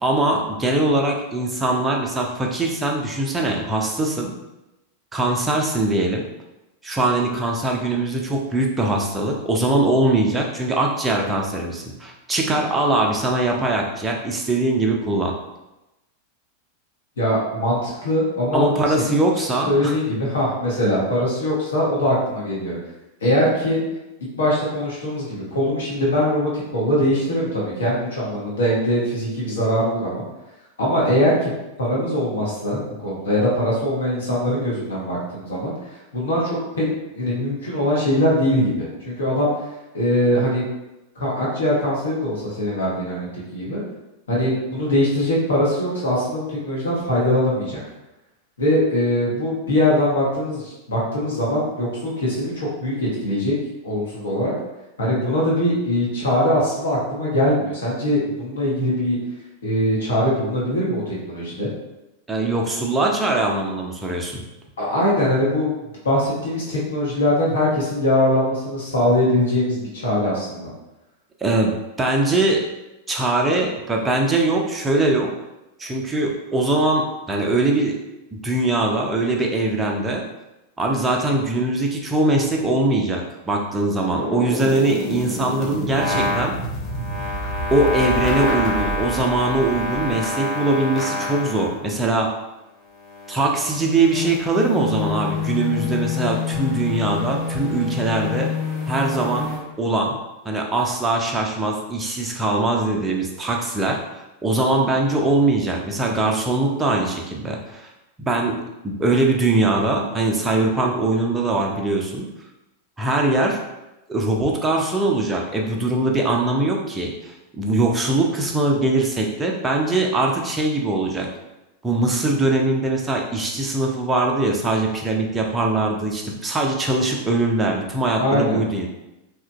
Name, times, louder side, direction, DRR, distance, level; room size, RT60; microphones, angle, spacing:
voice 1, 0.0-4.3 5.1-6.2 6.8-15.3 18.5-20.0 62.3-64.4 71.4-72.6 73.1-75.3 75.8-78.0 78.3-80.2 80.8-86.5 87.7-92.3 93.3-98.5 98.9-99.5 99.8-100.1 100.4-104.0 104.4-107.9 108.2-108.6 108.8-112.2 113.0-113.6 114.1-121.3 121.8-128.9, right 2 dB, 15° right, 0 dB, 0.5 m, -21 dB
voice 2, 17.2-18.7 19.0-19.2 19.7-22.8 23.2-23.8 24.4-30.3 30.8-31.5 31.8-36.9 37.1-39.5 39.9-40.6 41.2-43.8 44.3-47.8 48.6-53.5 53.8-54.5 55.0-59.2 59.6-61.7 64.8-65.7 66.0-70.7 128.2-128.6, left 1 dB, 65° left, -5 dB, 1.0 m, -22 dB
sound 1, 84.1-90.2, right 1 dB, 30° left, 1.4 m, -30 dB
sound 2, 84.6-91.8 93.0-99.6, left 4 dB, 15° left, 0.9 m, -27 dB
2.8 x 2.4 x 2.3 m, 0.97 s
figure-of-eight pair, 90°, 0 cm